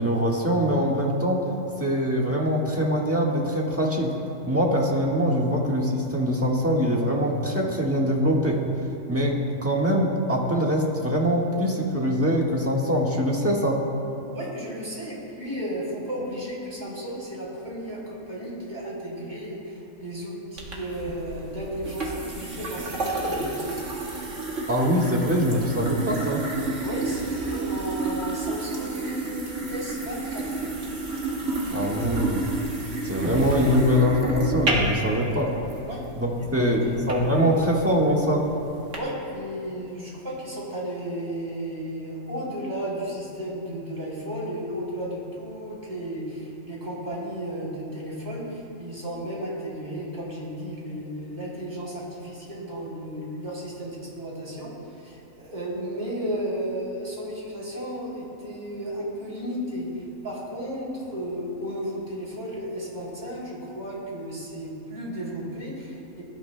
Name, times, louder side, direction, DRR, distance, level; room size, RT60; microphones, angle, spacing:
voice 1, 0.0-1.4 1.8-4.1 4.5-8.6 9.1-9.3 9.6-13.8 24.7-26.4 31.7-32.5 33.0-35.5 36.1-38.4, equal, 10° right, -3 dB, 1.4 m, -23 dB
voice 2, 14.3-23.4 26.8-30.4 35.9-36.0 36.4-37.0 38.9-66.2, equal, 30° right, -6 dB, 3.4 m, -34 dB
sound 1, 20.6-39.0, right 3 dB, 60° right, 2.0 m, -31 dB
21.5 x 12.5 x 2.2 m, 2.7 s
omnidirectional pair, 1.4 m